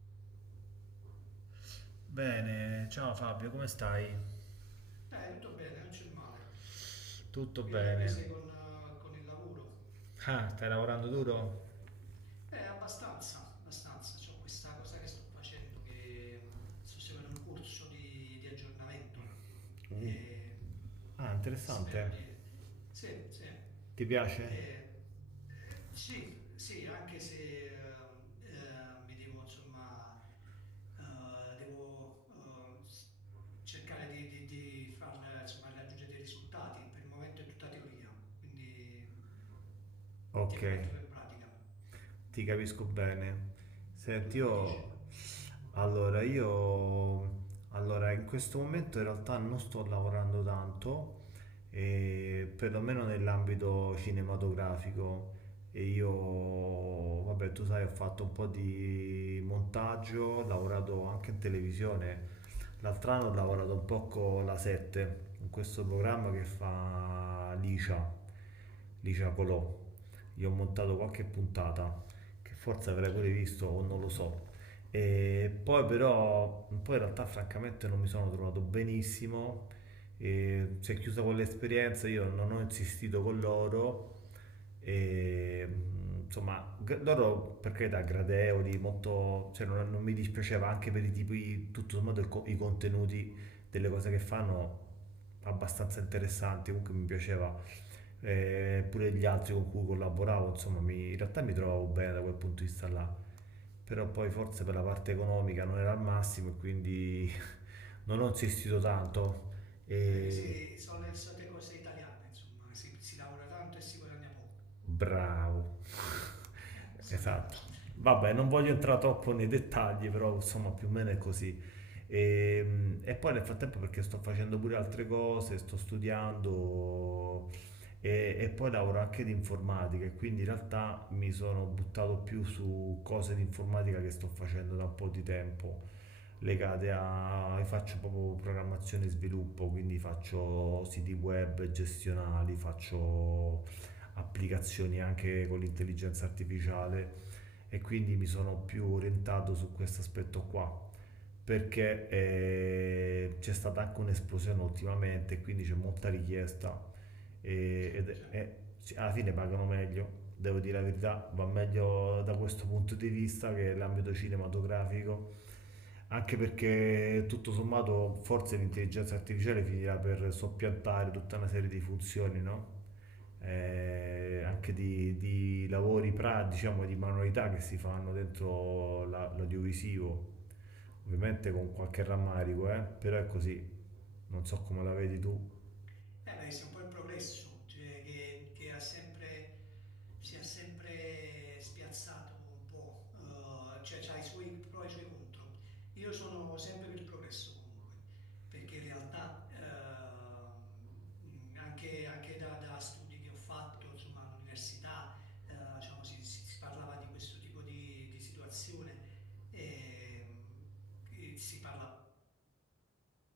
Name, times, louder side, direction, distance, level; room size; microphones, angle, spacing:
voice 1, 2.1-4.2 6.7-8.2 10.2-11.5 19.9-20.1 21.2-22.1 24.0-24.6 40.3-40.9 42.4-43.4 44.1-44.8 45.2-47.3 47.7-51.0 51.7-55.2 55.7-62.2 62.8-65.1 65.4-68.0 69.0-69.6 70.4-71.9 72.6-74.3 74.9-79.5 80.2-83.9 84.8-93.3 93.7-94.7 95.5-97.8 98.2-103.1 103.9-109.4 109.9-110.5 114.9-116.8 117.1-117.6 118.0-121.5 122.1-127.4 128.0-135.7 136.4-143.9 144.3-147.1 147.8-150.7 151.5-156.8 157.4-158.5 158.9-160.1 160.4-165.2 166.1-172.6 173.4-180.2 181.1-183.6 184.3-185.4, right 4 dB, 50° right, 0.4 m, -34 dB
voice 2, 5.1-6.4 7.6-9.7 12.2-19.3 19.9-20.7 21.6-22.6 22.9-23.6 24.3-24.8 25.5-33.0 33.7-38.1 38.4-39.5 40.5-41.5 44.2-44.8 73.1-73.3 110.1-114.4 116.7-117.9 122.3-122.5 157.8-158.3 186.3-209.3 209.5-210.7 211.1-211.9, left 1 dB, 70° left, 1.7 m, -50 dB
6.4 x 4.3 x 5.4 m
head